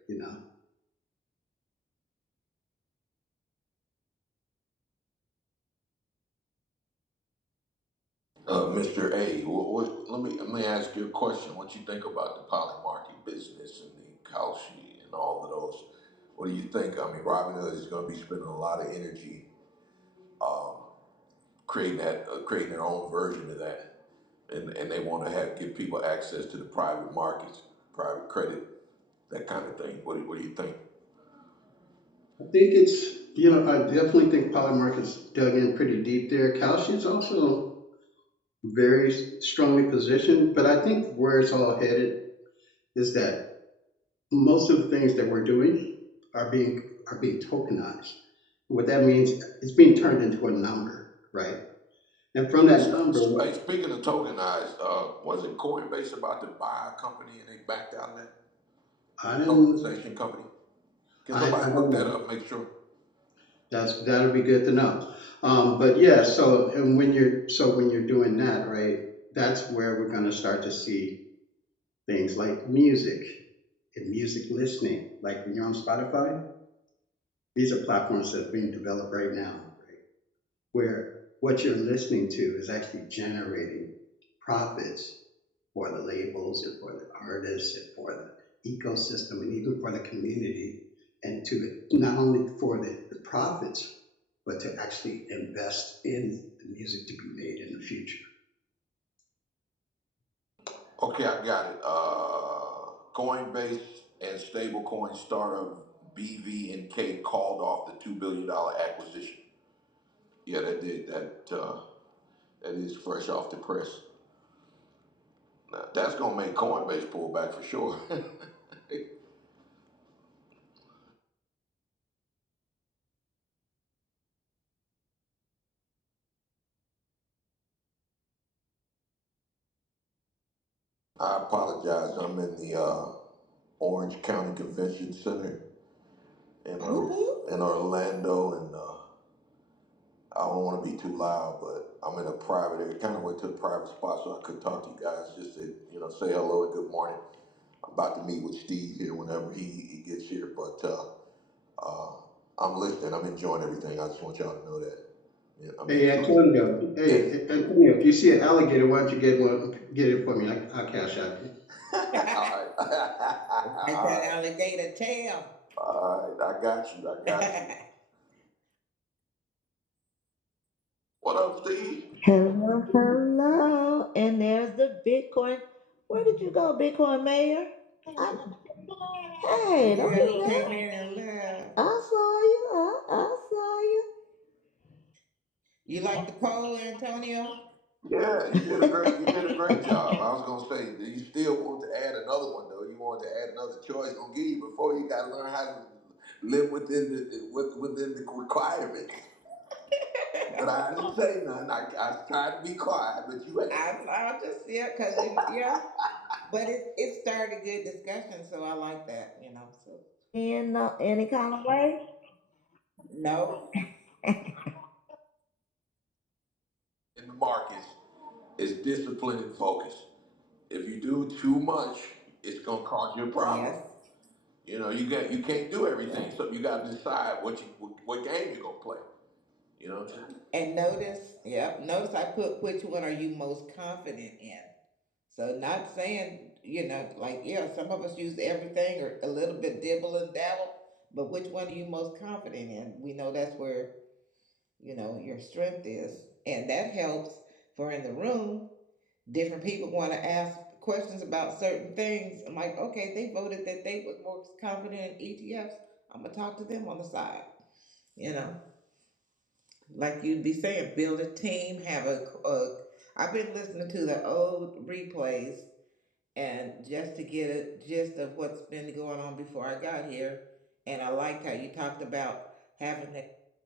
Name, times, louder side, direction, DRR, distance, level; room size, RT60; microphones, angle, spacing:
voice 1, 8.4-13.0 13.3-15.8 16.4-19.4 20.1-20.9 21.7-23.9 24.5-27.6 27.9-28.6 29.3-30.7 31.3-31.4 52.9-58.3 59.5-59.6 59.8-60.4 61.3-62.7 101.0-109.4 110.5-111.9 112.6-114.0 115.7-118.5 118.9-119.0 131.2-133.1 133.8-135.6 136.6-137.1 137.5-139.1 140.3-147.1 147.8-151.1 151.8-152.2 152.6-155.0 155.6-156.3 157.1-157.3 161.7-164.3 165.8-167.4 171.2-172.2 188.0-195.8 196.2-199.3 200.6-203.8 205.1-206.4 217.2-220.0 220.7-223.7 224.7-229.0 229.8-230.4, right 1 dB, 25° right, 2 dB, 2.1 m, -32 dB
voice 2, 32.5-37.6 38.6-42.1 43.0-43.4 44.3-45.8 46.3-46.8 47.1-48.1 48.7-51.0 51.3-51.6 52.3-53.4 59.2-59.8 61.3-62.0 63.7-69.0 69.3-71.1 72.1-73.3 74.0-76.4 77.6-79.6 79.9-80.0 80.7-81.0 81.4-83.9 84.4-85.1 85.7-88.2 88.6-90.7 91.2-93.0 93.2-93.9 94.5-96.4 96.6-98.2 155.9-161.5, left 1 dB, 75° left, -1 dB, 2.9 m, -24 dB
voice 3, 136.8-137.4 162.1-162.5 163.6-165.4 167.3-167.5 179.8-181.8 185.9-187.6 199.7-200.6 203.7-205.8 206.5-210.0 213.1-213.5 223.4-223.7 226.1-226.3 230.5-234.7 235.4-236.4 236.6-240.7 241.1-243.9 244.8-246.2 246.5-247.3 247.8-248.7 249.3-250.5 250.8-255.7 256.1-257.4 258.2-258.6 259.9-262.7 263.2-265.5 266.4-270.4 270.9-272.4 272.8-273.2, right 2 dB, 40° right, 3 dB, 1.8 m, -33 dB
voice 4, 172.2-175.6 176.1-177.7 178.1-178.4 179.0-180.8 181.8-184.1 186.1-186.2 187.4-187.6 188.5-190.2 210.3-212.0 213.5-213.8 214.2-214.9, left 5 dB, 40° left, 8 dB, 0.5 m, -25 dB
10.5 x 6.7 x 5.2 m, 0.80 s
wide cardioid pair, 80°, 19 cm